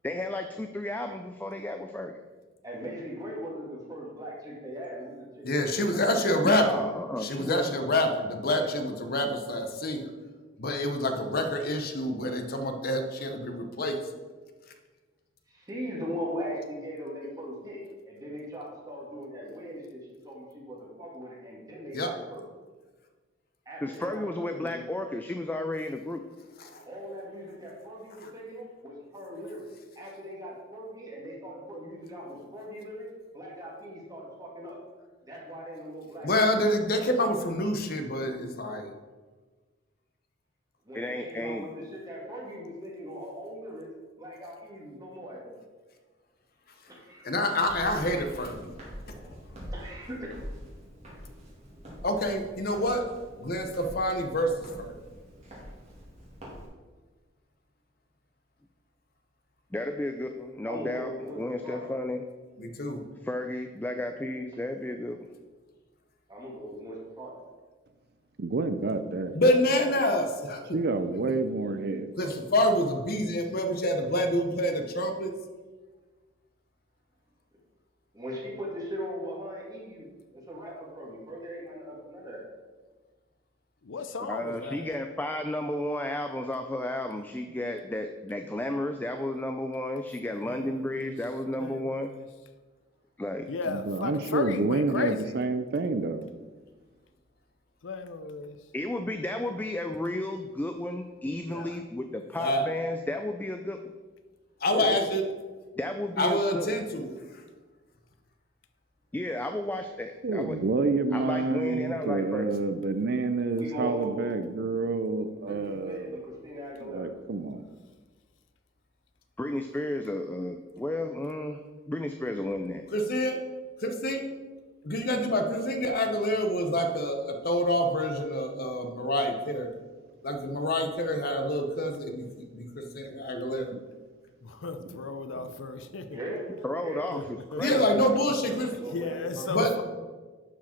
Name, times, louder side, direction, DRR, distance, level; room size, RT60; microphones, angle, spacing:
voice 1, 0.0-2.2 6.4-7.7 23.8-26.2 40.9-41.7 59.7-61.1 61.4-62.2 63.2-65.3 84.2-92.1 93.2-93.5 98.7-103.8 105.8-106.7 109.1-110.6 111.1-112.5 119.4-121.6 121.9-122.8 136.6-137.8, left 1 dB, 10° left, 6 dB, 0.3 m, -33 dB
voice 2, 2.6-6.1 6.7-6.8 8.5-8.7 15.5-22.5 23.7-24.8 26.9-29.7 30.0-33.1 33.3-34.8 35.2-36.6 40.8-43.9 44.2-45.6 46.9-47.3 49.1-49.4 49.7-50.3 60.6-61.9 66.3-67.4 78.1-80.1 80.3-82.4 104.7-104.9 113.6-114.4 115.4-117.1 136.1-137.0 138.7-139.7, equal, 20° right, -4 dB, 2.1 m, -39 dB
voice 3, 5.4-6.8 7.2-10.1 10.6-14.0 21.9-22.1 26.7-26.8 36.2-38.9 47.2-48.7 52.0-53.0 53.4-54.5 54.8-55.0 62.6-63.0 69.3-70.7 72.2-75.3 102.4-102.7 104.6-105.2 106.2-107.1 122.9-123.4 123.8-124.2 124.8-129.7 130.2-132.3 132.5-133.7 137.6-138.7 139.5-139.8, left 1 dB, 50° left, 6 dB, 0.9 m, -27 dB
Walk footsteps, 47.6-56.7, equal, 35° right, 2.7 m, -45 dB
voice 4, 68.4-69.4 70.7-72.1 93.6-96.3 110.2-116.1 116.8-117.6 133.7-133.8 134.8-135.0 135.3-135.6, right 3 dB, 55° right, 10 dB, 0.5 m, -29 dB
voice 5, 83.8-84.9 90.5-91.1 91.6-92.2 93.5-95.4 97.8-98.6 101.5-101.8 134.4-136.2 137.1-138.2 138.9-139.8, left 4 dB, 80° left, 11 dB, 0.6 m, -35 dB
11.5 x 4.9 x 4.4 m, 1.3 s
head